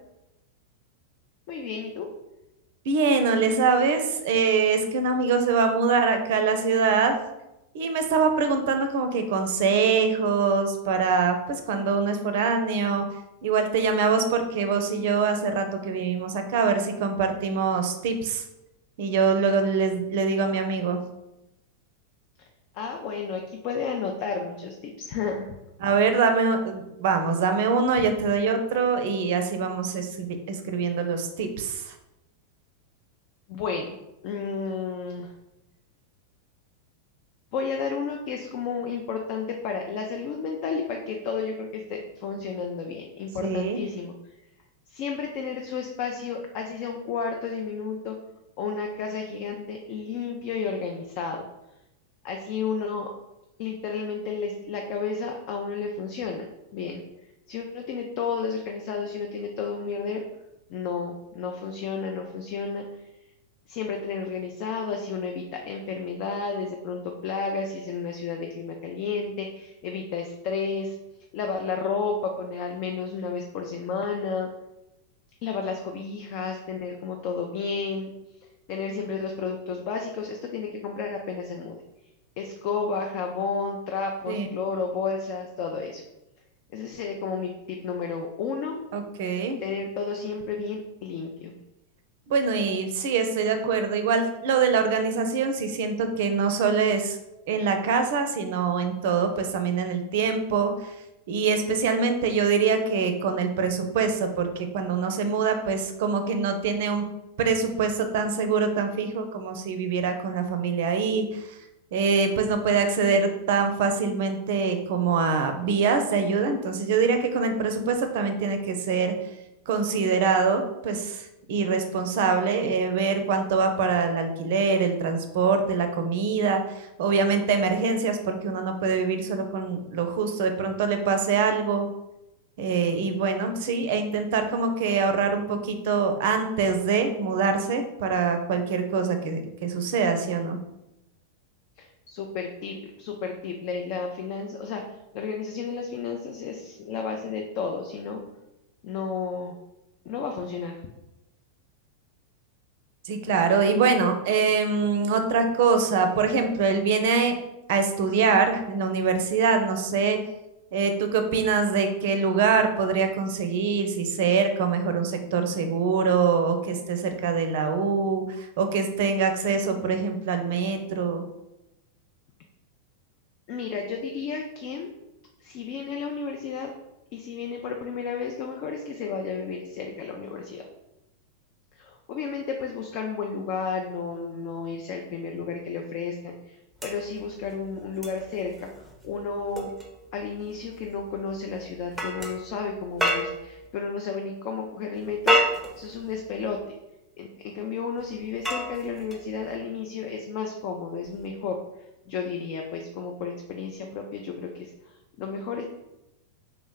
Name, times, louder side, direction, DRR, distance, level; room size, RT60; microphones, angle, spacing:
voice 1, 1.5-2.1 22.4-22.5 22.7-25.6 33.5-34.0 34.2-35.3 37.5-44.1 44.9-48.2 48.6-51.4 52.2-53.1 53.6-57.0 57.5-60.2 60.7-62.9 63.7-70.9 71.3-74.5 75.4-78.1 78.7-81.8 82.4-86.0 86.7-88.8 89.6-91.5 141.8-148.2 148.8-149.6 150.0-150.8 173.5-174.9 175.4-176.7 177.1-180.7 181.7-189.7 190.1-196.7 197.2-201.6 202.1-205.6, left 5 dB, 45° left, 3 dB, 0.4 m, -32 dB
voice 2, 2.9-7.1 7.7-13.0 13.4-18.4 19.0-21.0 25.8-31.9 43.4-43.8 84.3-84.5 88.9-89.6 92.3-97.2 97.5-100.9 101.3-107.1 107.4-111.6 111.9-119.1 119.7-131.9 132.6-140.6 153.1-157.3 157.7-160.2 160.7-171.2, right 5 dB, 50° right, 7 dB, 0.5 m, -24 dB
sound 1, 186.7-193.7 195.0-196.5 198.0-199.5 201.1-201.2, equal, 5° right, 0.6 m, -31 dB
3.3 x 3.0 x 3.7 m, 0.93 s
figure-of-eight pair, 90°, 0 cm